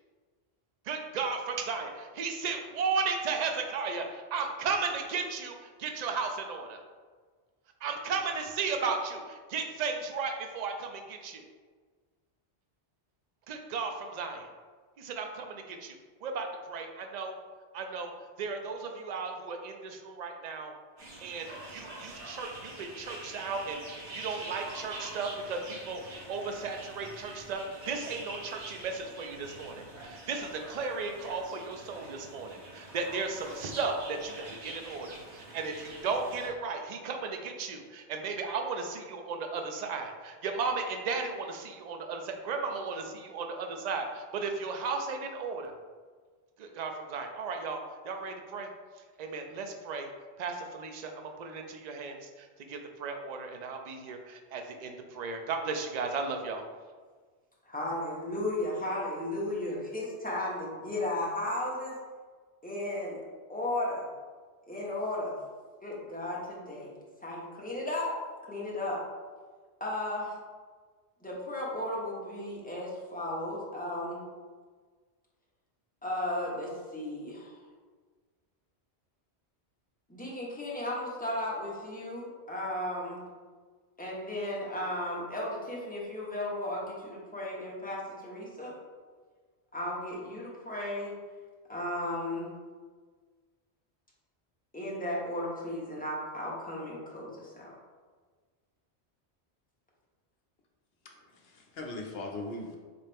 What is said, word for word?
Good God from Zion. He sent warning to Hezekiah. I'm coming to get you. Get your house in order. I'm coming to see about you. Get things right before I come and get you. Good God from Zion. He said, I'm coming to get you. We're about to pray. I know, I know. There are those of you out who are in this room right now, and you, you've, church, you've been churched out, and you don't like church stuff because people oversaturate church stuff. This ain't no churchy message for you this morning. This is a clarion call for your soul this morning, that there's some stuff that you need to get in order. And if you don't get it right, he coming to get you. And baby, I want to see you on the other side. Your mama and daddy want to see you on the other side. Grandmama want to see you on the other side. But if your house ain't in order, good God from Zion. All right, y'all. Y'all ready to pray? Amen. Let's pray. Pastor Felicia, I'm going to put it into your hands to give the prayer order, and I'll be here at the end of prayer. God bless you guys. I love y'all. Hallelujah. Hallelujah. It's time to get our houses in order. In order. Good God, today. It's time to clean it up. Clean it up. Uh, the prayer order will be as follows. Um, uh, let's see. Deacon Kenny, I'm going to start out with you. Um, and then um, Elder Tiffany, if you're available, I'll get you to pray. Then Pastor Teresa, I'll get you to pray. Um... In that order, please, and I'll, I'll come and close us out. Heavenly Father, we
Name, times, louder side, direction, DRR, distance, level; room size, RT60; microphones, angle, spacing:
voice 1, 0.8-6.8 7.8-11.5 13.5-14.5 15.0-17.3 17.7-18.1 18.4-20.7 21.2-45.7 46.6-48.7 49.2-50.1 50.4-56.6, right 4 dB, 55° right, 4 dB, 0.5 m, -35 dB
sound 1, 21.0-36.5, right 2 dB, 90° right, 1.2 m, -45 dB
voice 2, 57.6-62.0 62.6-63.2 63.5-64.1 64.7-65.3 65.8-66.9 67.2-68.1 68.5-69.0 69.8-70.4 71.2-74.2 76.0-77.5 80.1-83.2 84.0-88.7 89.7-91.1 91.7-92.5 94.7-97.7, left 1 dB, 10° left, -5 dB, 0.8 m, -35 dB
voice 3, 101.0-102.8, left 2 dB, 65° left, 1 dB, 0.8 m, -40 dB
4.2 x 3.2 x 3.4 m, 1.5 s
omnidirectional pair, 1.1 m